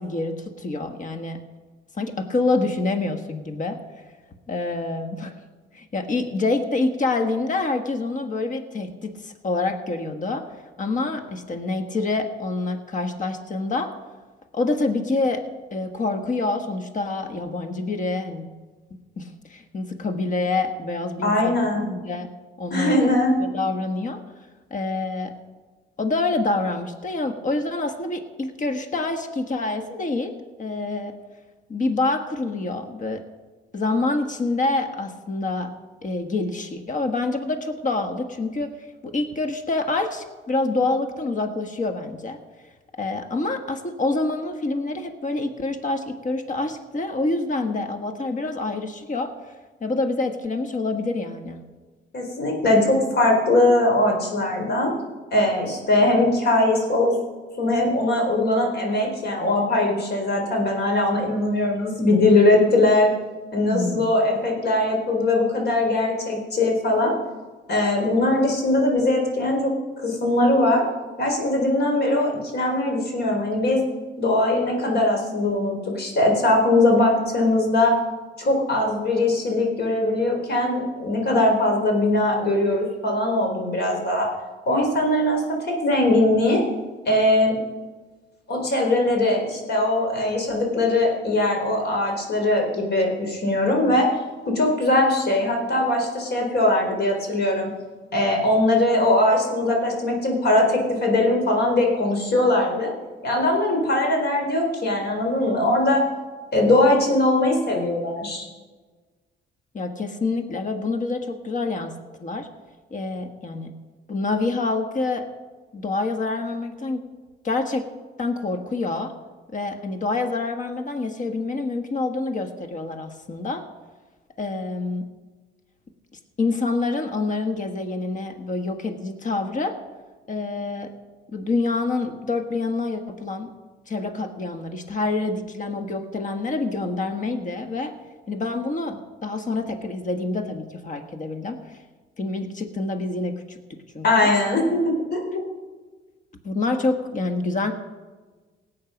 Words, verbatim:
geri tutuyor. Yani sanki akılla düşünemiyorsun gibi. Ee, ya Jake de ilk geldiğinde herkes onu böyle bir tehdit olarak görüyordu. Ama işte Neytiri onunla karşılaştığında o da tabii ki e, korkuyor. Sonuçta yabancı biri. Nasıl kabileye beyaz bir insan de onlar davranıyor. Ee, o da öyle davranmıştı. Yani o yüzden aslında bir ilk görüşte aşk hikayesi değil. Ee, bir bağ kuruluyor. Böyle zaman içinde aslında e, gelişiyor ve bence bu da çok doğaldı. Çünkü bu ilk görüşte aşk biraz doğallıktan uzaklaşıyor bence. Ee, ama aslında o zamanın filmleri hep böyle ilk görüşte aşk, ilk görüşte aşktı. O yüzden de Avatar biraz ayrışıyor. Ve bu da bizi etkilemiş olabilir yani. Kesinlikle çok farklı o açılardan. Ee, işte hem hikayesi olsun hem ona uygulanan emek, yani o apayrı bir şey zaten, ben hala ona inanamıyorum, nasıl bir dil ürettiler, nasıl o efektler yapıldı ve bu kadar gerçekçi falan. Ee, bunlar dışında da bizi etkileyen çok kısımları var. Gerçekten dediğimden beri o ikilemleri düşünüyorum. Hani biz doğayı ne kadar aslında unuttuk. İşte etrafımıza baktığımızda çok az bir yeşillik görebiliyorken ne kadar fazla bina görüyoruz falan oldum biraz daha. O insanların aslında tek zenginliği e, o çevreleri, işte o e, yaşadıkları yer, o ağaçları gibi düşünüyorum ve bu çok güzel bir şey. Hatta başta şey yapıyorlardı diye hatırlıyorum. E, onları o ağaçtan uzaklaştırmak için para teklif edelim falan diye konuşuyorlardı. Ya adamların parayla derdi yok ki, yani anladın mı? Orada e, doğa içinde olmayı seviyorlar. Ya kesinlikle ve bunu bize çok güzel yansıttılar. Ee, yani bu Na'vi halkı doğaya zarar vermekten gerçekten korkuyor ve hani doğaya zarar vermeden yaşayabilmenin mümkün olduğunu gösteriyorlar aslında. Ee, insanların onların gezegenini böyle yok edici tavrı e, dünyanın dört bir yanına yapılan çevre katliamları, işte her yere dikilen o gökdelenlere bir göndermeydi ve hani ben bunu daha sonra tekrar izlediğimde tabii ki fark edebildim. Film ilk çıktığında biz yine küçüktük çünkü. Aynen. Bunlar çok yani güzel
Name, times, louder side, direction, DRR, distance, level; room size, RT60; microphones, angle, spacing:
voice 1, 0.0-1.4 1.9-3.8 4.5-5.4 5.7-10.4 10.8-13.9 14.5-15.4 15.7-18.5 19.2-22.3 22.6-23.0 23.4-24.2 24.7-25.3 26.0-30.3 30.6-31.1 31.7-33.2 33.7-35.7 36.0-38.7 39.0-42.4 42.9-49.3 49.8-51.6 63.7-64.0 109.7-111.9 112.2-112.5 112.9-113.7 114.1-115.3 115.7-117.0 117.4-117.8 118.2-119.1 119.5-123.6 124.4-125.0 126.4-129.8 130.3-130.9 131.3-133.5 133.9-137.9 138.3-141.8 142.2-143.6 143.9-144.3 146.4-147.7, left 3 dB, 40° left, 7 dB, 1.4 m, -26 dB
voice 2, 21.2-21.9 22.7-23.4 52.1-54.9 55.3-57.2 57.6-63.1 63.5-67.1 67.7-69.7 70.0-70.8 71.2-73.8 74.2-78.0 78.4-84.3 84.7-86.6 87.1-87.5 88.5-94.1 94.5-97.7 98.1-102.9 103.2-106.0 106.5-108.4 144.0-145.4, left 1 dB, 55° left, 1 dB, 4.0 m, -21 dB
17.5 x 8.6 x 5.2 m, 1.3 s
cardioid pair, 90°, 20 cm